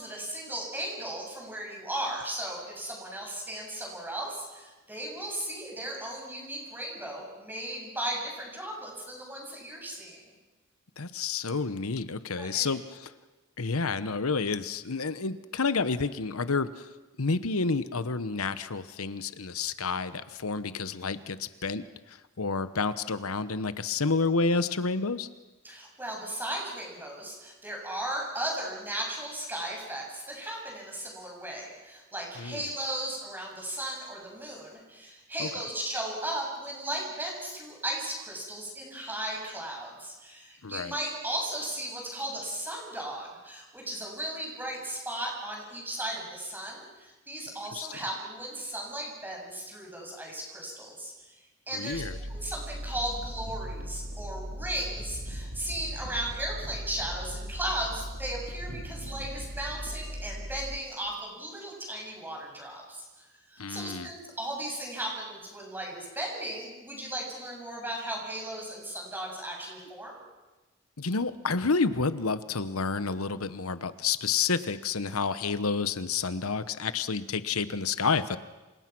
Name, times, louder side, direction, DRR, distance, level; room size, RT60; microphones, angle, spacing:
voice 1, 0.0-10.2 12.3-12.6 25.6-51.4 51.7-52.0 52.3-63.0 63.5-70.2, right 1 dB, 10° right, -1 dB, 7.7 m, -36 dB
voice 2, 11.0-13.1 13.6-16.9 17.2-25.3 32.4-32.6 35.4-35.5 40.6-40.9 47.7-47.9 51.7-52.2 63.6-64.1 71.0-78.4, left 4 dB, 85° left, 13 dB, 1.0 m, -29 dB
sound 1, 51.9-60.8, equal, 75° right, 3.2 m, -38 dB
28.0 x 27.0 x 6.1 m, 1.2 s
head